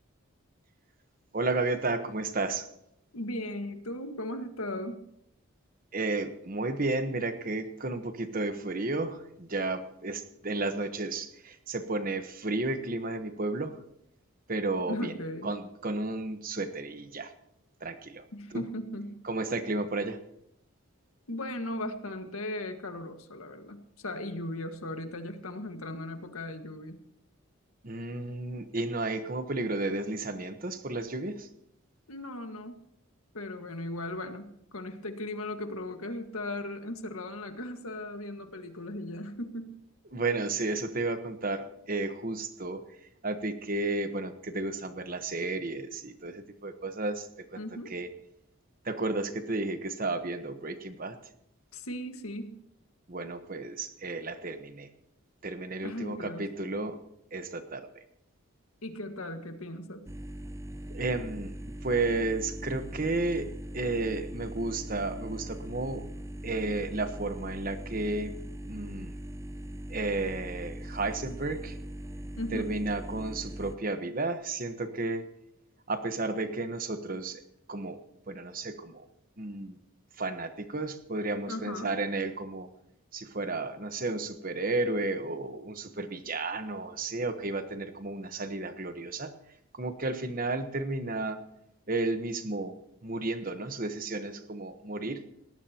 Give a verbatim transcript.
Hola Gaviota, ¿cómo estás? Bien, ¿y tú? ¿Cómo has estado? Eh, muy bien, mira que con un poquito de frío, ya es- en las noches se pone frío el clima de mi pueblo, pero Ok. bien, con, con un suéter y ya, tranquilo. ¿Tú? ¿Cómo está el clima por allá? Bueno, bastante caluroso, la verdad. O sea, y lluvioso. Ahorita ya estamos entrando en época de lluvia. Mm, ¿y no hay como peligro de deslizamientos por las lluvias? No, no. Pero bueno, igual, bueno, con este clima lo que provoca es estar encerrado en la casa viendo películas y ya. Bueno, sí, eso te iba a contar eh, justo a ti que, bueno, que te gustan ver las series y todo ese tipo de cosas. Te cuento Ujú. que, ¿te acuerdas que te dije que estaba viendo Breaking Bad? Sí, sí. Bueno, pues eh, la terminé. Terminé el Ay, último Dios. capítulo esta tarde. ¿Y qué tal? ¿Qué piensas? Em, pues creo que eh, me gusta, me gusta como eh, la forma en la que mm, eh, Heisenberg Ujú. termina con su propia vida. Siento que a pesar de que nosotros como, bueno, no sé, como mm, fanáticos, podríamos Ajá. pensar en él como si fuera, no sé, un superhéroe o un supervillano, sí, o que iba a tener como una salida gloriosa, como que al final termina él mismo muriendo, ¿no? Su decisión es como morir.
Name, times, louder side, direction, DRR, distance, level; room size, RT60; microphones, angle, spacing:
voice 1, 1.3-2.7 5.9-13.8 14.5-15.1 15.4-17.3 17.8-18.2 18.5-18.6 19.3-20.2 27.8-31.5 40.1-42.8 43.2-47.3 47.5-47.6 47.9-48.1 48.8-51.2 53.1-54.9 55.4-57.0 57.3-57.9 60.9-61.5 61.8-66.1 66.4-68.3 68.7-69.1 69.9-71.8 72.5-75.3 75.9-77.4 77.7-78.0 78.3-79.0 79.4-79.7 80.2-82.7 83.1-89.3 89.7-91.4 91.9-92.7 93.0-95.2, right 2 dB, 40° right, 9 dB, 1.2 m, -32 dB
voice 2, 3.1-5.1 14.9-15.5 18.3-19.2 21.3-27.0 32.1-32.7 33.3-39.8 47.5-48.0 51.7-52.6 55.8-56.5 58.8-60.1 72.4-72.7 81.5-82.0, left 1 dB, 85° left, 6 dB, 1.7 m, -37 dB
sound 1, 60.1-73.8, right 1 dB, 15° right, 0.6 m, -41 dB
20.5 x 18.5 x 2.9 m, 0.78 s
head